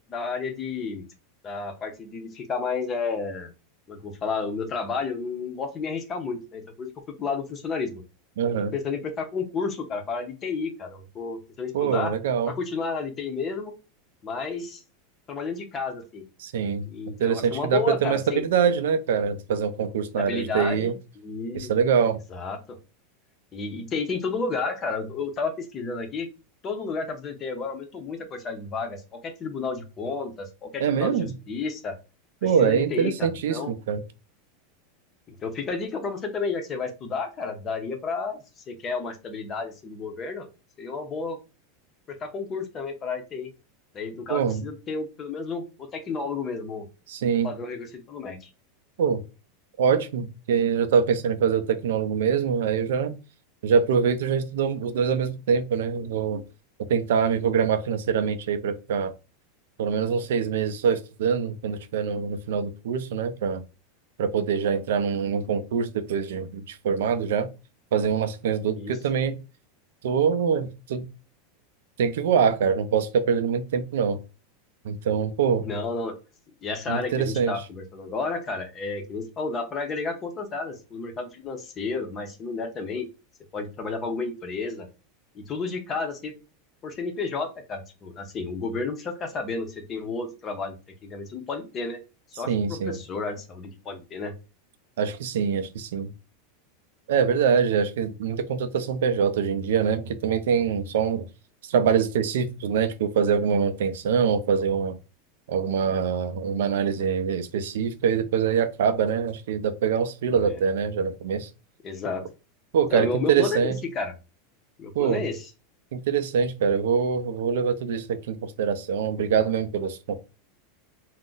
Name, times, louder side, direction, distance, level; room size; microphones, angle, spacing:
voice 1, 0.1-1.1 1.4-3.5 3.9-6.9 7.2-8.0 8.7-12.1 12.5-13.7 14.2-14.8 15.3-16.2 16.9-18.4 20.2-21.7 22.3-22.8 23.5-26.3 26.6-32.0 32.4-33.7 35.3-40.5 40.8-41.4 42.1-43.5 43.9-46.9 47.4-48.5 68.8-69.0 75.6-76.2 76.6-83.1 83.5-84.9 85.3-86.3 86.8-90.8 91.0-92.0 92.3-94.3 110.3-110.6 111.8-112.3 112.9-114.1 114.8-115.5, left 4 dB, 20° left, 0.5 m, -31 dB
voice 2, 8.4-8.7 11.7-12.5 16.4-16.9 17.2-20.9 21.5-22.2 30.8-31.3 32.4-34.0 44.3-44.7 47.1-47.5 49.0-49.2 49.8-53.2 53.6-56.4 56.9-59.1 59.8-63.6 64.2-67.5 67.9-69.4 70.0-71.0 72.0-74.2 74.8-75.7 76.9-77.6 92.5-93.0 95.0-96.1 97.1-101.3 101.6-105.0 105.5-111.5 112.7-113.8 114.9-115.3 115.9-120.2, right 7 dB, 85° right, 0.4 m, -24 dB
2.4 x 2.0 x 3.7 m
supercardioid pair, 175°, 0 cm